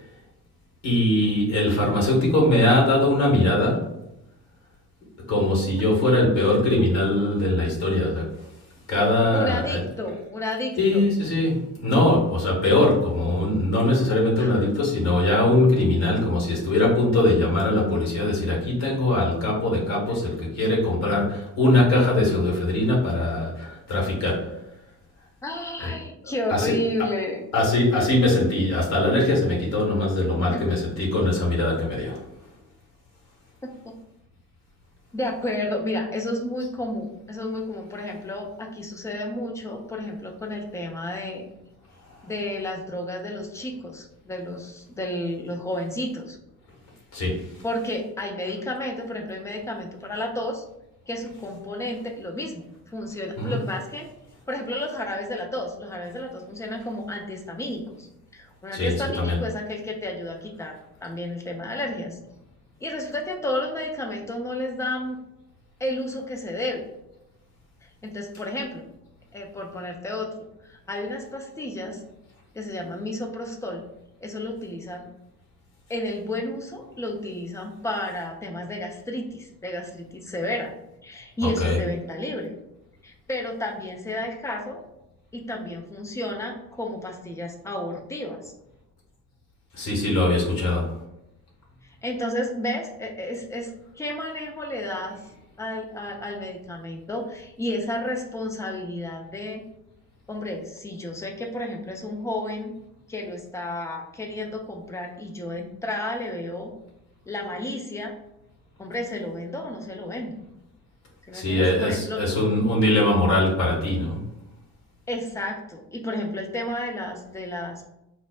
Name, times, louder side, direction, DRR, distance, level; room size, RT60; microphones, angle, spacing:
voice 1, 0.8-3.9 5.3-8.3 8.9-9.8 10.8-24.6 25.8-25.9 26.2-26.8 27.5-32.2 47.1-47.6 53.4-53.5 58.7-59.3 81.4-81.8 89.7-90.9 111.3-114.2, left 1 dB, 60° left, -2 dB, 1.4 m, -21 dB
voice 2, 9.3-11.1 14.4-14.7 25.4-27.5 30.5-30.6 33.6-33.7 35.1-41.5 42.2-46.4 47.6-50.6 51.1-52.6 52.9-54.1 54.5-58.1 58.3-62.2 62.8-65.2 65.8-66.9 68.0-68.9 69.3-70.4 70.6-72.0 72.5-73.9 74.2-75.0 75.9-80.7 81.0-82.6 83.0-84.8 85.3-88.5 91.8-93.7 94.0-95.2 95.6-99.6 100.3-102.7 103.1-106.7 107.3-108.1 108.8-110.4 111.3-112.2 115.1-117.8, left 1 dB, 5° left, 1 dB, 0.4 m, -31 dB
4.3 x 2.0 x 2.3 m, 0.86 s
figure-of-eight pair, 45°, 48 cm